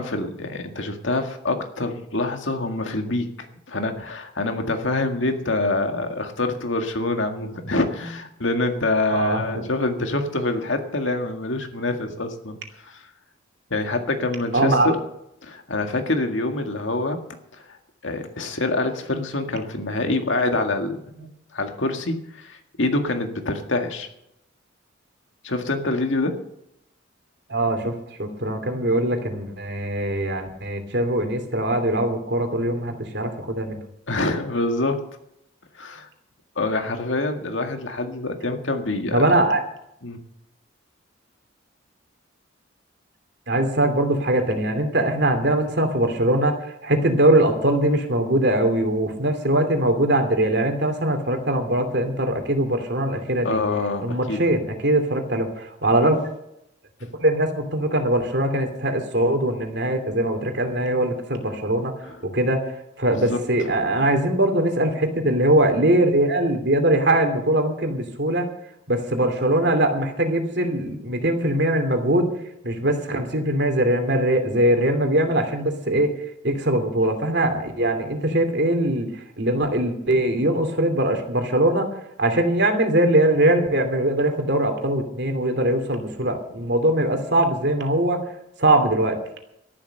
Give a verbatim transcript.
في ال... انت شفتها في اكتر لحظة هم في البيك، فانا انا متفاهم ليه انت اخترت برشلونة عموما. لان انت اه شوف انت شفته في الحتة اللي ملوش منافس اصلا. يعني حتى كان اه مانشستر، مع انا فاكر اليوم اللي هو آه، السير اليكس فيرجسون كان في النهائي وقاعد على ال... على الكرسي، ايده كانت بترتعش. شفت انت الفيديو ده؟ اه شفت شفت لما كان بيقول لك ان آه، يعني تشافي وانيستا لو قعدوا يلعبوا الكوره طول اليوم محدش يعرف ياخدها منهم. بالظبط. هو حرفيا الواحد لحد دلوقتي يمكن بي طب انا مم. عايز اسالك برضو في حاجه تانية. يعني انت احنا عندنا مثلا في برشلونه حته دوري الابطال دي مش موجوده قوي، وفي نفس الوقت موجوده عند الريال. يعني انت مثلا اتفرجت على مباراه انتر اكيد وبرشلونه الاخيره دي، اه اكيد. الماتشين اكيد اتفرجت عليهم. وعلى الرغم ان كل الناس متفقه ان برشلونه كان يستحق الصعود، وان النهائي زي ما قلت لك قال النهائي هو اللي كسب برشلونه وكده. فبس بالظبط. انا عايزين برضو نسال في حته اللي هو ليه الريال بيقدر يحقق البطوله ممكن بسهوله، بس برشلونه لا، محتاج يبذل مئتين في المئة من المجهود مش بس خمسين في المئة زي الريال ما زي الريال ما بيعمل عشان بس ايه يكسب البطوله. فاحنا يعني انت شايف ايه اللي اللي ينقص فريق برش- برشلونه عشان يعمل زي اللي الريال بيعمل، يقدر ياخد دوري ابطال واثنين ويقدر يوصل بسهوله، الموضوع ما يبقاش صعب زي ما هو صعب دلوقتي.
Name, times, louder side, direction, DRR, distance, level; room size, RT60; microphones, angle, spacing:
voice 1, 0.0-13.0 13.7-15.0 15.4-17.2 17.5-17.7 18.0-24.1 25.4-26.4 34.1-35.0 35.8-36.1 36.6-39.2 40.0-40.2 53.4-54.4 62.1-62.2 63.1-63.4, left 2 dB, 70° left, 5 dB, 1.9 m, -26 dB
voice 2, 9.1-9.6 14.5-14.9 27.5-33.8 39.1-39.6 43.5-46.5 46.8-53.6 54.0-56.2 57.1-61.9 62.2-62.6 63.0-68.5 68.9-72.3 72.6-76.1 76.4-81.9 82.2-88.2 88.6-89.2, right 1 dB, 55° right, 4 dB, 2.7 m, -21 dB
13.0 x 11.5 x 6.7 m, 0.79 s
head